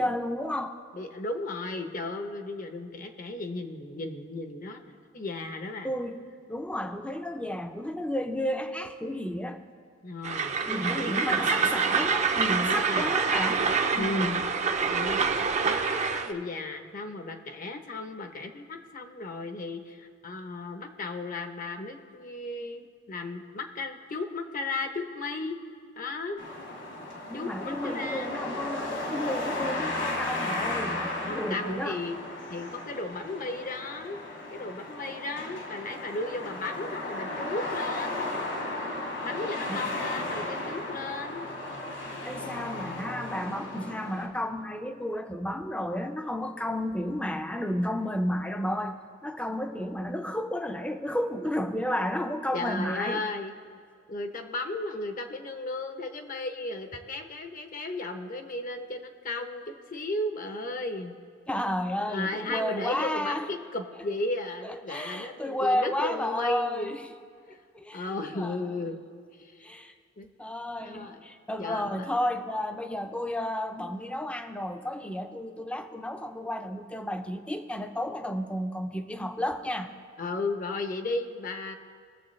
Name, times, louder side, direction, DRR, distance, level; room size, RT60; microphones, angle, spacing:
voice 1, 0.0-0.8 5.8-6.2 6.5-9.6 10.7-14.3 27.3-32.0 39.7-39.9 42.2-49.0 49.2-53.2 61.5-63.5 64.6-67.1 67.5-68.7 69.6-69.9 70.4-79.9, left 1 dB, 5° left, 7 dB, 0.5 m, -32 dB
voice 2, 0.9-5.9 10.0-11.9 12.6-13.1 14.0-14.4 14.9-15.2 15.6-25.6 26.0-26.4 27.3-28.3 31.3-32.2 32.5-34.2 34.5-38.3 39.2-41.5 52.5-53.5 54.1-61.1 62.1-67.0 67.9-69.0 69.4-69.7 70.2-70.3 70.8-71.2 71.6-72.1 80.2-81.8, left 2 dB, 45° left, 6 dB, 0.8 m, -35 dB
Train, 10.2-16.3, right 5 dB, 35° right, 0.5 m, -26 dB
sound 1, 26.4-44.3, left 2 dB, 65° left, 1.7 m, -35 dB
21.0 x 7.1 x 3.2 m, 2.1 s
head